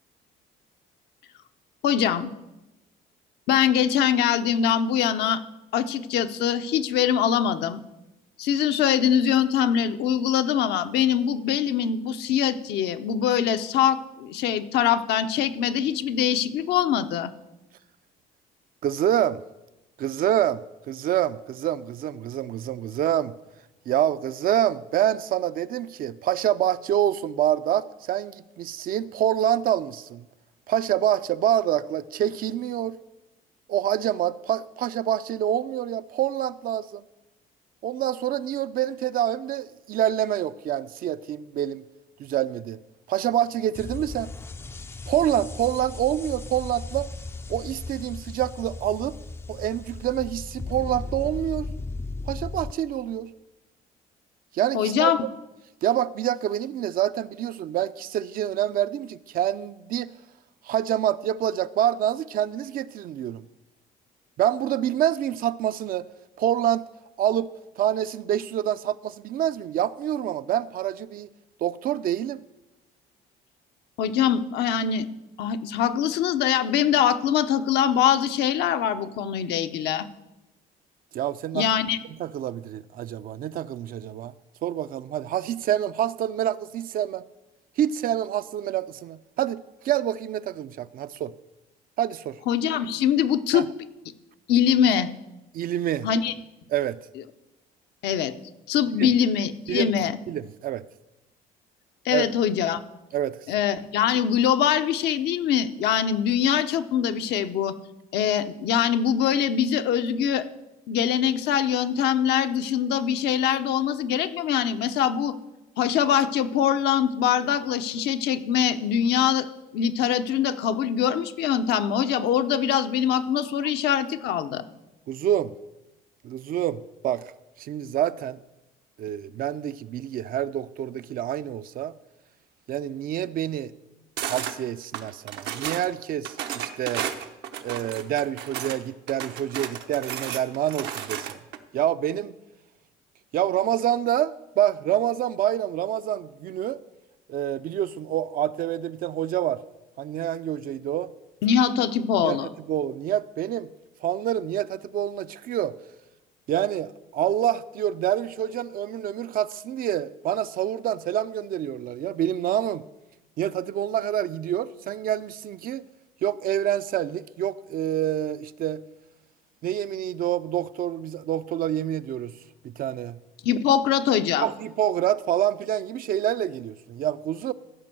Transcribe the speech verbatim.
Hocam, ben geçen geldiğimden bu yana açıkçası hiç verim alamadım. Sizin söylediğiniz yöntemleri uyguladım ama benim bu belimin bu siyatiği, bu böyle sağ şey taraftan çekmede hiçbir değişiklik olmadı. Kızım, kızım, kızım, kızım, kızım, kızım, kızım, kızım. Ya kızım ben sana dedim ki Paşa Bahçe olsun bardak. Sen gitmişsin Portland almışsın. Paşa Bahçe bardakla çekilmiyor. O hacamat pa Paşa Bahçe'yle olmuyor ya. Portland lazım. Ondan sonra diyor benim tedavimde ilerleme yok yani siyatiğim belim düzelmedi. Paşa Bahçe getirdin mi sen? Portland, Portland olmuyor. Portland'la o istediğim sıcaklığı alıp o emcükleme hissi Portland'da olmuyor. Paşa Bahçeli oluyor. Yani kişisel, Hocam, ya bak bir dakika beni dinle zaten biliyorsun ben kişisel hijyene önem verdiğim için kendi hacamat yapılacak bardağınızı kendiniz getirin diyorum. Ben burada bilmez miyim satmasını? Portland alıp tanesini beş yüz liradan satmasını bilmez miyim? Yapmıyorum ama ben paracı bir doktor değilim. hocam yani ah, haklısınız da ya benim de aklıma takılan bazı şeyler var bu konuyla ilgili. Ya senin aklına Yani ne takılabilir acaba? Ne takılmış acaba? Sor bakalım hadi. Ha, hiç sevmem. Hastanın meraklısını hiç sevmem. Hiç sevmem hastanın meraklısını. Hadi gel bakayım ne takılmış aklına. Hadi sor. Hadi sor. hocam şimdi bu Heh. tıp ilimi İlmi. hani Evet. evet tıp Bilim. bilimi Bilim. ilimi Bilim. Evet. Evet. evet hocam. Evet kızım. Ee, yani global bir şey değil mi? Yani dünya çapında bir şey bu. Ee, yani bu böyle bize özgü geleneksel yöntemler dışında bir şeyler de olması gerekmiyor mu? Yani mesela bu Paşabahçe Portland bardakla şişe çekme dünya literatüründe kabul görmüş bir yöntem mi hocam? Orada biraz benim aklımda soru işareti kaldı. Kuzum. Kuzum. Bak şimdi zaten e, bendeki bilgi her doktordakiyle aynı olsa yani niye beni tavsiye etsinler sana? Niye herkes işte e, derviş hocaya git, derviş hocaya git, derdine derman olsun desin? Ya benim ya Ramazan'da bak Ramazan bayram, Ramazan günü e, biliyorsun o A T V'de bir tane hoca var. Hani hangi hocaydı o? Nihat Hatipoğlu. Nihat Hatipoğlu. Nihat benim fanlarım Nihat Hatipoğlu'na çıkıyor. Yani Allah diyor derviş hocanın ömrün ömür katsın diye bana savurdan selam gönderiyorlar ya. Benim namım Nihat Hatipoğlu'na kadar gidiyor. Sen gelmişsin ki yok evrensellik, yok ee, işte ne yeminiydi o doktor biz doktorlar yemin ediyoruz bir tane. Hipokrat hocam. Yok Hipokrat falan filan gibi şeylerle geliyorsun. Ya kuzu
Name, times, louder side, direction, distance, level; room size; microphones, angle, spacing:
voice 1, 1.8-2.3 3.5-5.4 5.7-7.8 8.4-17.3 54.7-55.2 74.0-75.0 75.4-80.1 81.5-82.0 92.5-93.6 94.5-95.1 96.0-96.3 98.0-98.3 98.7-100.2 102.0-102.8 103.5-107.7 108.1-110.4 110.9-115.3 115.8-119.5 119.7-124.6 151.4-152.5 173.4-174.5, left 9 dB, 80° left, 0.8 m, -23 dB
voice 2, 18.8-19.4 20.0-23.4 23.9-30.2 30.7-33.0 33.7-37.0 37.8-41.8 42.2-42.8 43.1-44.3 45.1-47.1 47.5-49.2 49.5-51.7 52.3-53.3 54.5-55.1 55.8-60.1 60.6-63.5 64.4-66.1 66.4-66.8 67.2-71.3 71.6-72.4 81.1-81.7 82.1-84.3 84.6-87.2 87.8-91.3 92.0-92.4 93.5-93.6 95.5-96.1 96.7-97.0 99.0-99.1 99.7-99.9 100.3-100.8 102.1-102.2 103.1-103.6 125.1-125.5 126.2-127.3 127.6-128.4 129.0-131.9 132.7-133.7 134.2-137.1 137.6-141.4 141.7-142.4 143.3-146.8 147.3-149.6 150.0-151.1 152.2-152.4 152.7-153.7 154.0-155.7 156.5-162.9 163.4-165.8 166.2-168.8 169.6-172.3 172.6-173.2 174.4-177.5, right 11 dB, 60° right, 0.5 m, -26 dB
Deep Atmospheric Wave Crash, 43.7-52.7, left 3 dB, 15° left, 0.4 m, -36 dB
sound 1, 134.2-134.6 134.9-135.9 136.2-138.8 139.1-141.6, right 9 dB, 80° right, 0.9 m, -33 dB
15.0 x 5.3 x 7.6 m
cardioid pair, 110°, 17 cm